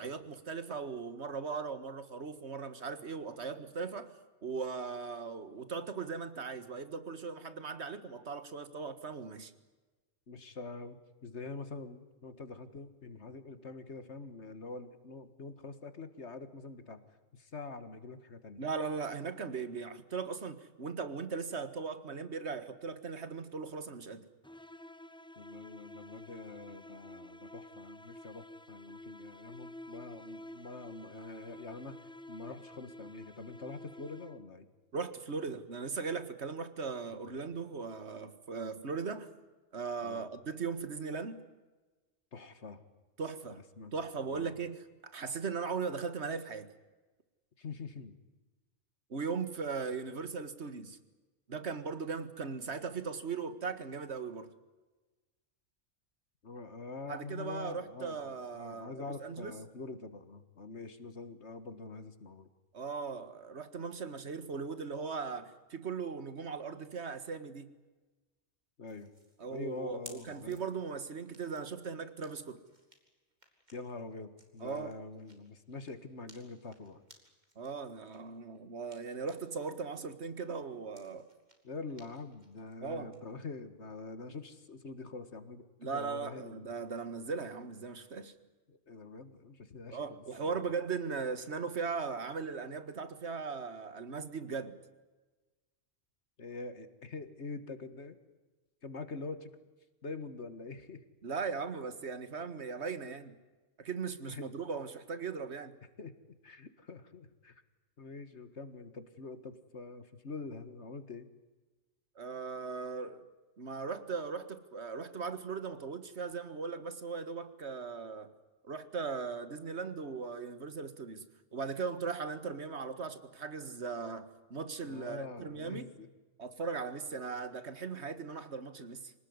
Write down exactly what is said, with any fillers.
قطعيات مختلفة، ومرة بقرة ومرة خروف ومرة مش عارف ايه، وقطعيات مختلفة و... وتقعد تاكل زي ما انت عايز بقى. يفضل كل شوية ما حد معدي عليك ومقطع لك شوية في طبقك، فاهم، وماشي. مش مش زينا مثلا لو انت دخلت من المحلات اللي بتعمل كده، فاهم، اللي هو لو لو انت خلصت اكلك يقعدك مثلا بتاع نص ساعه على ما يجيب لك حاجه تانيه. لا لا لا، هناك كان بي- بيحط لك اصلا، وانت وانت لسه طبقك مليان بيرجع يحط لك تاني لحد ما انت تقول له خلاص انا مش قادر. ده ده بجد، ده ده تحفه، يعني نفسي اروح الاماكن دي يعني. ما ما ما- يعني يعني انا ما رحتش خالص في امريكا. طب انت رحت فلوريدا ولا ايه؟ رحت فلوريدا، ده انا لسه جاي لك في الكلام. رحت آه، اورلاندو، آه، في آه، فلوريدا. آه، اه، قضيت يوم في ديزني لاند. تحفه. تحفه اسمع. تحفه، بقول لك اه. ايه، حسيت ان انا عمري ما دخلت ملاهي في حياتي. ويوم في يونيفرسال ستوديوز، ده كان برضو جامد، كان ساعتها في تصوير وبتاع، كان جامد قوي برضو. بعد كده آه بقى رحت آه آه عايز آه، لوس اعرف آه انجلوس. فلوريدا بقى. آه آه، ماشي، لوس أنجل- آه برضه انا عايز اسمع برضه. اه، رحت ممشى المشاهير في هوليوود، اللي هو في كله نجوم على الارض فيها اسامي دي. ايوه، او ايوه، اه، وكان اه، في آه. برضو ممثلين كتير، ده انا شفت هناك ترافيس سكوت. يا نهار ابيض ده. اه بس ماشي اكيد مع الجنج بتاعته بقى. اه، أنا- ما- يعني رحت اتصورت معاه صورتين كده و يا العم ده. اه. ده ده ده انا ما شفتش الصورة دي خالص يا عم. لا ده لا ده لا، ده ده انا منزلها يا عم، ازاي ما شفتهاش. ايه ده بجد؟ أنا مش شفتهاش اه، خالص. وحوار بجد ان اسنانه فيها، عامل الانياب بتاعته فيها الماس دي بجد. ايه ايه ايه إيه انت كنت كان معاك اللي هو تشيك دايموند ولا ايه؟ لا يا عم، بس يعني فاهم، يا باينه يعني. اكيد مش مش مضروبه ومش محتاج يضرب يعني. ماشي وكمل. طب فلو... طب في في فلوريدا عملت ايه؟ آه ما رحت رحت رحت بعد فلوريدا، ما طولتش فيها زي ما بقول لك، بس هو يا دوبك آه رحت آه، ديزني لاند ويونيفرسال ستوديوز، وبعد كده قمت رايح على انتر ميامي على طول، عشان كنت حاجز آه ماتش الانتر اه، ميامي. ميسي. اتفرج على ميسي، انا ده كان حلم حياتي ان انا احضر ماتش لميسي.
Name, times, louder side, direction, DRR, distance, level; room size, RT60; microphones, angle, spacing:
voice 1, 0.0-4.1 4.4-9.5 18.6-24.3 34.9-39.3 39.7-41.4 43.2-43.6 43.9-46.7 49.1-51.0 51.5-54.5 57.1-59.5 62.7-67.7 69.4-72.6 74.6-74.9 77.6-81.2 82.8-83.1 85.8-88.3 89.9-94.8 101.2-103.3 103.8-105.7 112.2-113.3 113.6-118.3 118.6-125.9 126.4-129.1, right 5 dB, 55° right, 12 dB, 2.0 m, -38 dB
voice 2, 10.3-17.0 17.3-18.6 25.4-32.0 32.3-34.7 37.1-37.4 40.0-40.3 42.3-42.8 43.5-43.9 44.2-44.5 47.6-48.2 56.4-62.5 68.8-69.1 69.5-70.6 73.7-77.0 81.6-86.7 88.7-90.6 96.4-98.2 98.8-99.5 100.0-101.0 104.2-104.6 106.0-106.1 106.4-107.6 108.0-111.3 124.8-126.1, left 3 dB, 60° left, 11 dB, 2.0 m, -45 dB
sound 1, 24.4-34.7, left 1 dB, 5° left, 0.6 m, -50 dB
sound 2, 68.9-79.7 80.0-83.2, right 1 dB, 35° right, 4.0 m, -60 dB
26.5 x 19.0 x 9.7 m, 1.2 s
omnidirectional pair, 1.3 m